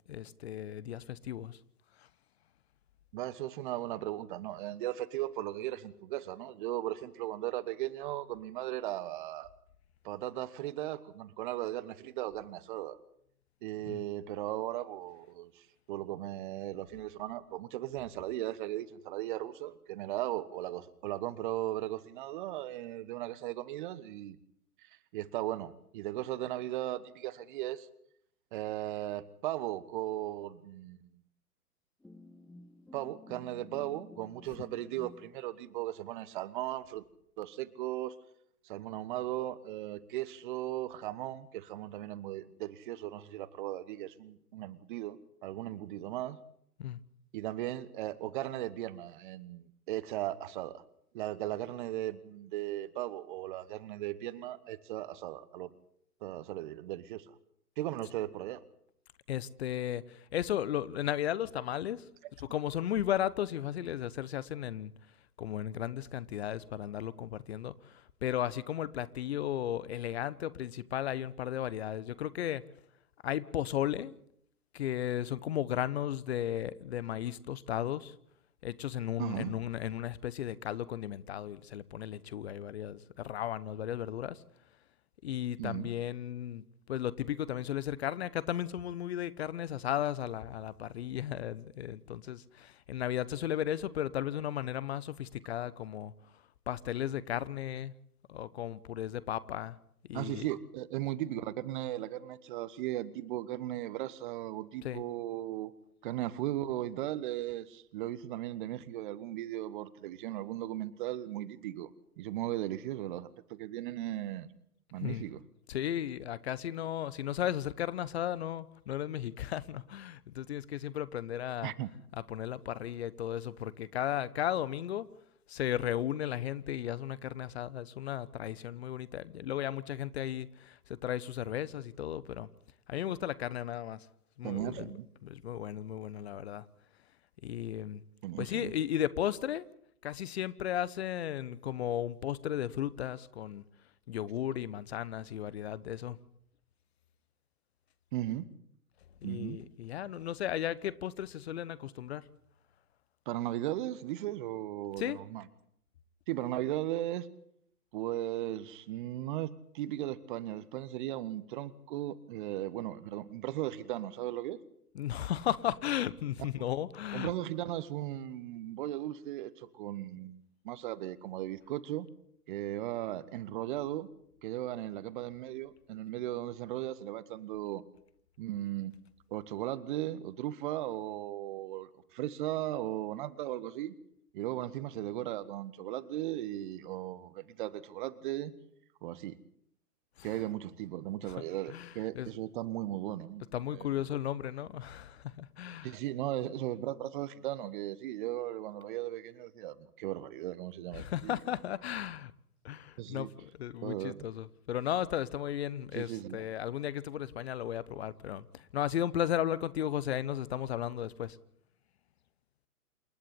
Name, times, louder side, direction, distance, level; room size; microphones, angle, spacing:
voice 1, 0.1-1.6 13.8-14.0 46.8-47.0 59.3-62.0 62.4-64.9 65.4-72.6 73.2-74.1 74.7-78.1 78.6-84.4 85.2-96.1 96.7-97.9 98.3-99.8 100.1-100.5 104.8-105.0 115.0-115.2 115.7-121.7 122.3-125.1 125.5-132.5 132.9-134.1 134.4-134.9 135.2-136.6 137.4-138.0 138.4-139.6 140.0-143.6 144.1-146.2 149.2-152.2 155.0-155.2 164.9-167.3 190.2-190.3 191.3-191.4 191.7-192.3 193.5-195.9 200.9-202.3 202.6-211.4, left 11 dB, 45° left, 1.1 m, -35 dB
voice 2, 3.1-9.5 10.0-13.0 13.6-24.4 24.8-27.9 28.5-31.0 32.9-37.0 37.4-38.1 38.6-46.4 47.3-50.8 51.1-55.7 56.2-57.3 57.8-58.6 79.2-79.6 85.6-85.9 100.1-105.7 106.0-111.9 112.2-114.5 114.9-115.4 121.6-121.9 134.4-135.1 138.2-138.7 148.1-148.5 149.2-149.6 153.3-155.5 156.3-157.3 157.9-164.6 167.1-172.1 172.5-174.1 174.4-177.8 178.4-178.9 179.3-183.9 184.3-188.5 189.0-189.4 190.2-194.0 195.8-201.3 203.0-203.3 203.8-204.3 205.9-206.4, right 14 dB, 35° right, 1.3 m, -37 dB
sound 1, 32.0-35.3, left 2 dB, 5° left, 1.4 m, -53 dB
28.0 x 11.5 x 9.5 m
figure-of-eight pair, 120°, 45 cm